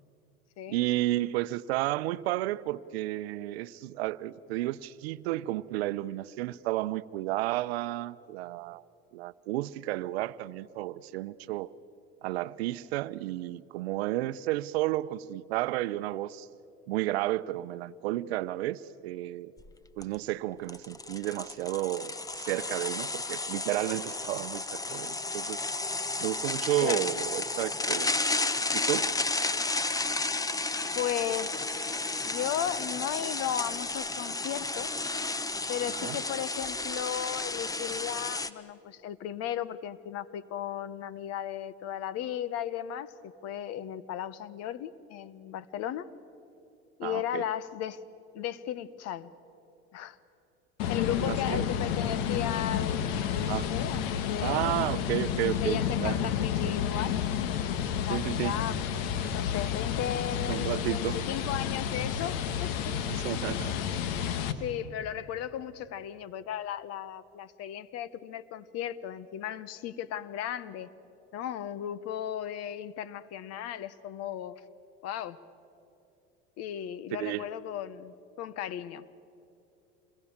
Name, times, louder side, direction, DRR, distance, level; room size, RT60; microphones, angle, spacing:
voice 1, 0.7-8.8 9.1-11.7 12.2-16.5 16.9-19.5 20.0-25.6 26.2-28.2 28.7-29.1 36.0-36.2 47.0-47.4 51.2-51.7 53.4-53.7 54.4-56.7 58.1-58.5 60.5-61.2 63.1-63.8 77.1-77.5, right 16 dB, 80° right, 16 dB, 0.8 m, -32 dB
sound 1, 19.6-19.7 20.0-20.1 20.7-38.5, left 3 dB, 10° left, 0.9 m, -32 dB
voice 2, 30.9-31.9 32.2-34.9 35.7-46.1 47.0-48.0 48.3-49.3 49.9-50.2 50.9-54.8 55.6-57.2 58.1-59.0 59.3-62.9 64.6-70.9 71.3-74.6 75.0-75.4 76.6-79.0, left 10 dB, 55° left, 17 dB, 1.1 m, -36 dB
sound 2, 50.8-64.5, left 8 dB, 70° left, 1.6 m, -30 dB
27.5 x 21.5 x 7.3 m, 2.8 s
supercardioid pair, 100°, 31 cm